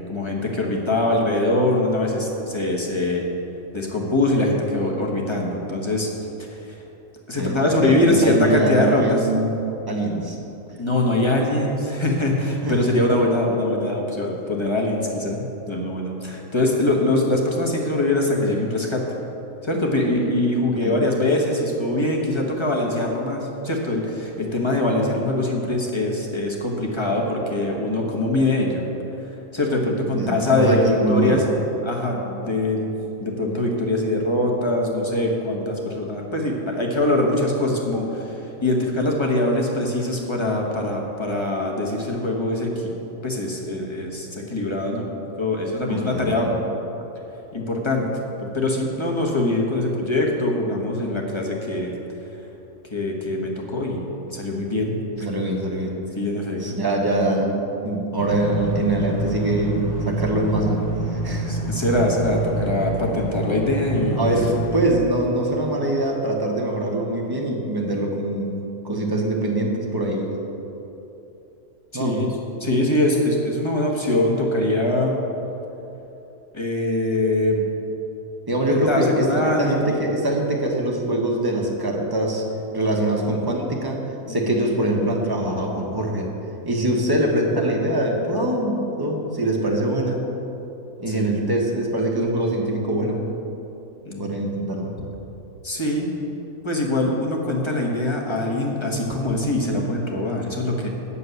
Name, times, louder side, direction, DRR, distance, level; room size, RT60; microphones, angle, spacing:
voice 1, 0.1-3.2 3.7-6.1 6.5-6.8 7.3-9.3 10.8-19.1 19.6-28.8 29.3-31.4 31.8-32.9 33.2-42.9 43.2-45.0 45.4-46.5 47.5-48.1 48.4-51.9 52.9-54.0 54.3-55.3 56.1-56.8 61.5-64.2 71.9-72.3 72.6-75.2 76.5-77.7 78.7-80.0 84.3-84.4 91.1-91.3 94.0-94.2 95.6-96.1 96.6-100.9, left 1 dB, 20° left, -1 dB, 1.3 m, -23 dB
voice 2, 7.8-9.5 9.9-10.4 12.6-12.9 20.8-21.0 30.2-31.4 45.9-46.5 55.2-55.9 56.6-57.5 57.8-60.8 61.1-61.5 64.2-68.6 68.8-70.3 71.9-72.2 78.5-82.4 82.7-84.0 84.3-86.3 86.6-90.2 91.0-93.3 94.2-94.9, right 1 dB, 15° right, -1 dB, 1.1 m, -23 dB
sound 1, 58.2-64.9, right 2 dB, 45° left, 1.1 m, -27 dB
8.4 x 6.7 x 8.1 m, 3.0 s
omnidirectional pair, 1.5 m